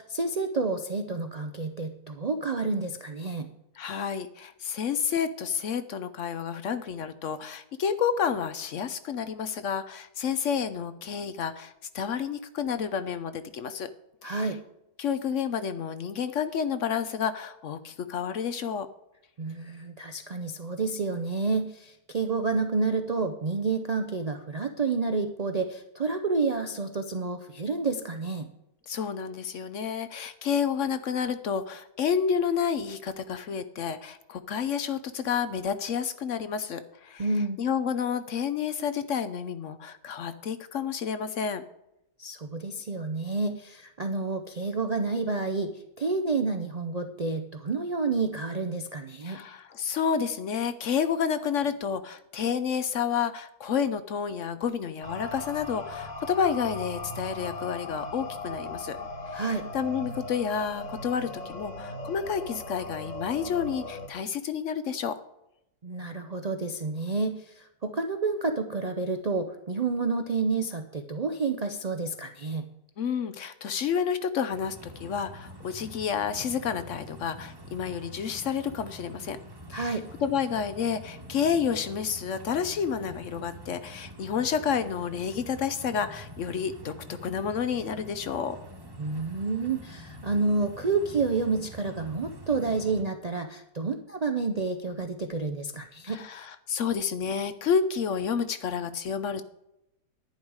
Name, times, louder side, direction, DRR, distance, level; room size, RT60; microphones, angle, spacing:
voice 1, 0.0-3.5 14.2-14.6 19.4-28.5 37.2-37.6 42.2-49.4 59.3-59.6 65.8-72.6 79.7-80.0 89.0-96.2, right 3 dB, 50° right, 6 dB, 0.4 m, -29 dB
voice 2, 3.8-13.9 14.2-14.4 15.0-18.9 28.9-37.3 37.6-41.6 49.2-59.0 59.3-65.2 73.0-79.4 79.7-88.6 96.0-99.5, left 7 dB, 65° left, 11 dB, 0.9 m, -30 dB
sound 1, 55.0-64.1, left 2 dB, 30° left, 1.1 m, -38 dB
sound 2, 74.5-93.0, equal, 15° right, 1.2 m, -46 dB
10.5 x 10.5 x 4.8 m, 0.83 s
omnidirectional pair, 1.6 m